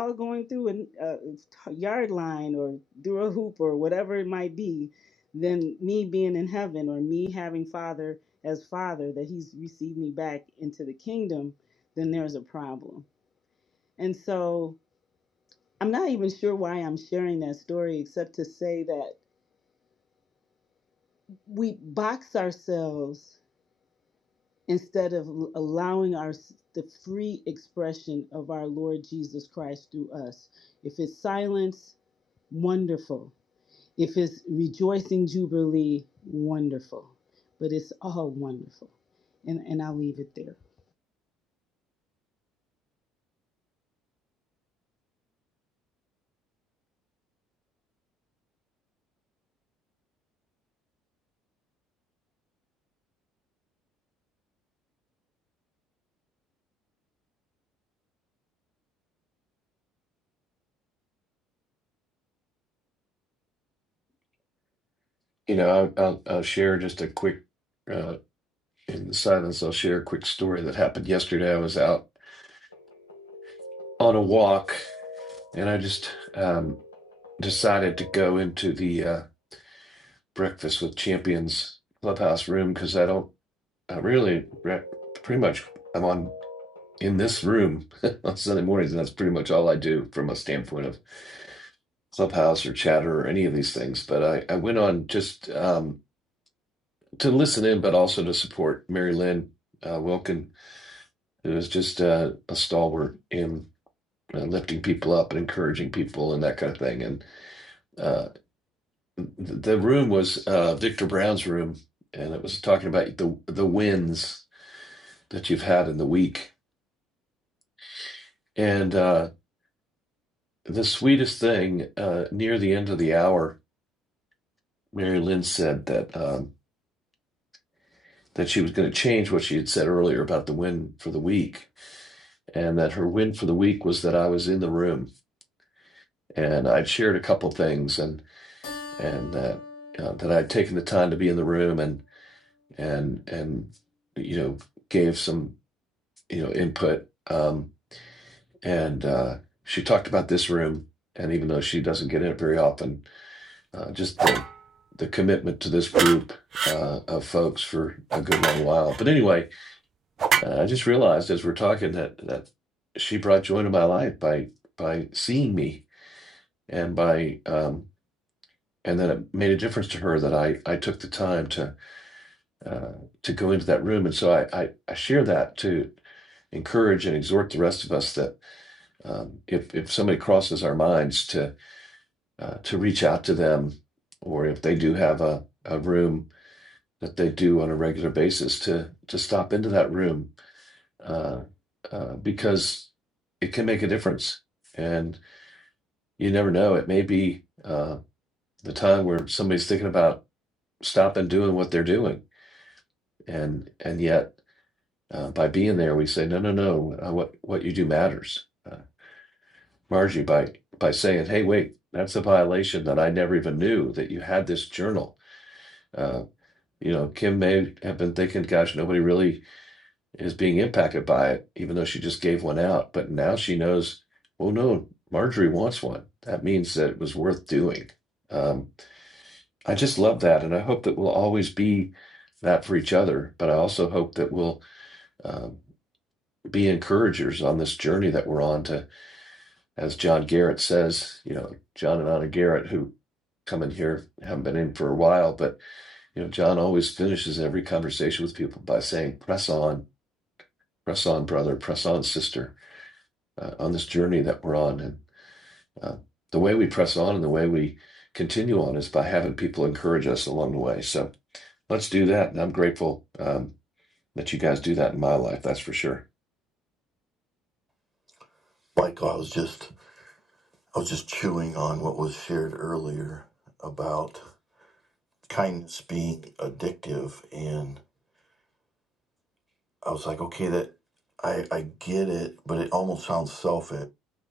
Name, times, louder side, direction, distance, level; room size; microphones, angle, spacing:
voice 1, 0.0-4.9 5.3-8.2 8.4-11.5 12.0-13.0 14.0-14.7 15.8-19.1 21.5-23.4 24.7-31.9 32.5-33.3 33.7-37.1 37.6-38.8 39.4-40.5, left 6 dB, 35° left, 0.3 m, -30 dB
voice 2, 65.5-67.4 67.9-68.2 68.9-72.0 72.3-72.4 74.0-74.9 75.5-76.7 77.4-79.2 80.4-81.8 82.0-83.2 83.9-84.8 85.2-85.7 85.9-86.3 87.0-91.7 92.1-95.9 97.2-99.4 99.8-101.0 101.4-103.6 104.3-108.3 109.2-111.8 112.1-116.5 117.8-118.3 118.6-119.3 120.7-123.5 124.9-126.5 128.3-132.3 132.5-135.1 136.4-138.6 139.0-139.6 139.9-142.0 142.8-143.7 144.2-144.6 144.9-145.5 146.3-147.6 147.9-148.3 148.6-149.4 149.7-150.8 151.2-154.4 155.0-159.8 160.4-162.4 162.9-164.5 164.8-166.4 166.7-167.8 168.8-172.2 172.6-176.2 176.5-178.7 179.0-181.9 182.4-183.7 184.3-186.2 186.6-186.7 187.0-190.3 191.0-191.5 191.9-192.9 193.4-194.4 194.8-195.6 196.2-197.4 197.6-198.0 198.6-200.2 200.8-202.2 203.3-204.3 205.1-208.4 208.7-209.2 209.9-210.5 210.8-216.3 216.8-219.7 220.2-224.0 224.4-224.8 225.1-226.0 226.3-227.9 228.3-232.2 232.4-235.6 236.5-239.4 239.8-242.9 243.5-249.8 250.9-252.9 253.4-254.9 255.4-255.5 255.8-256.0 256.3-261.1 261.3-263.5 264.2-266.0, equal, 10° left, 0.9 m, -25 dB
sound 1, 72.7-78.7 83.9-87.5, left 2 dB, 90° left, 0.6 m, -43 dB
Keyboard (musical), 138.6-141.5, left 4 dB, 70° left, 0.9 m, -41 dB
sound 2, 154.2-154.5 155.9-156.2 156.5-156.8 158.1-159.0 160.2-160.4, right 6 dB, 40° right, 0.4 m, -23 dB
voice 3, 268.8-270.1 270.7-273.3 273.6-274.3 275.3-277.8 279.8-280.7 281.2-283.8, right 2 dB, 15° right, 1.5 m, -29 dB
2.8 x 2.3 x 4.1 m
hypercardioid pair, 60°, 0 cm